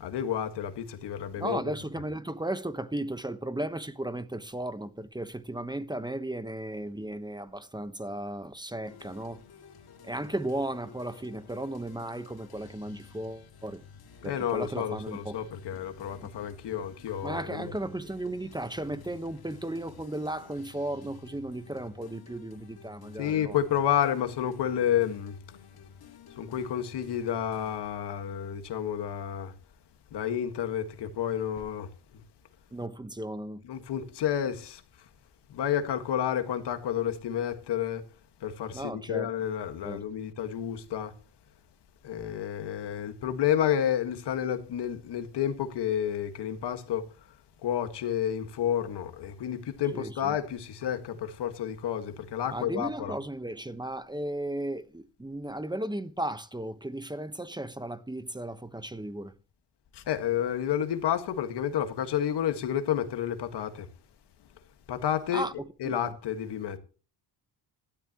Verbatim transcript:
adeguate, la pizza ti verrebbe No, bene. adesso che mi hai detto questo ho capito, cioè il problema è sicuramente il forno, perché effettivamente a me viene, viene abbastanza secca, no? È anche buona poi alla fine, però non è mai come quella che mangi fuori, Eh perché no, lo quella te la so, lo fanno so, un lo so po'. perché l'ho provato a fare anch'io, Ma anche anche anch'io. una questione di umidità, cioè mettendo un pentolino con dell'acqua in forno, così non gli crea un po' di più di umidità, magari, Sì, puoi no? provare, ma sono quelle, mh, sono quei consigli da, diciamo, da, da internet che poi no- Non funzionano. non funziona. Vai a calcolare quanta acqua dovresti mettere per far sì No, di certo, creare la- la- certo. l'umidità giusta. Eh, il problema è- sta nella- nel, nel tempo che, che l'impasto cuoce in forno, e quindi più tempo Sì, sta sì. e più si secca per forza di cose, perché Ah, l'acqua dimmi una evapora. cosa invece, ma eh, mh, a livello di impasto, che differenza c'è fra la pizza e la focaccia ligure? Eh, eh, a livello di impasto, praticamente la focaccia ligure, il segreto è mettere le patate. Ah, Patate ok. e latte devi mettere.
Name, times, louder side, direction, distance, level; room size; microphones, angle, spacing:
voice 1, 0.0-1.6 14.2-17.7 23.2-25.4 26.4-29.5 30.1-31.9 33.6-34.8 35.5-38.0 38.4-41.1 42.0-47.0 47.6-53.2 59.9-63.9 64.9-65.5 65.8-66.8, left 9 dB, 85° left, 1.7 m, -30 dB
voice 2, 1.4-9.4 10.0-13.8 14.2-15.4 17.2-23.6 32.7-33.6 38.7-39.3 39.8-40.0 49.9-50.4 52.5-59.3 65.3-65.5 65.8-66.1, right 1 dB, 10° right, 1.1 m, -35 dB
sound 1, 8.8-27.8, left 6 dB, 65° left, 2.2 m, -52 dB
17.5 x 13.0 x 3.0 m
cardioid pair, 95°, 40 cm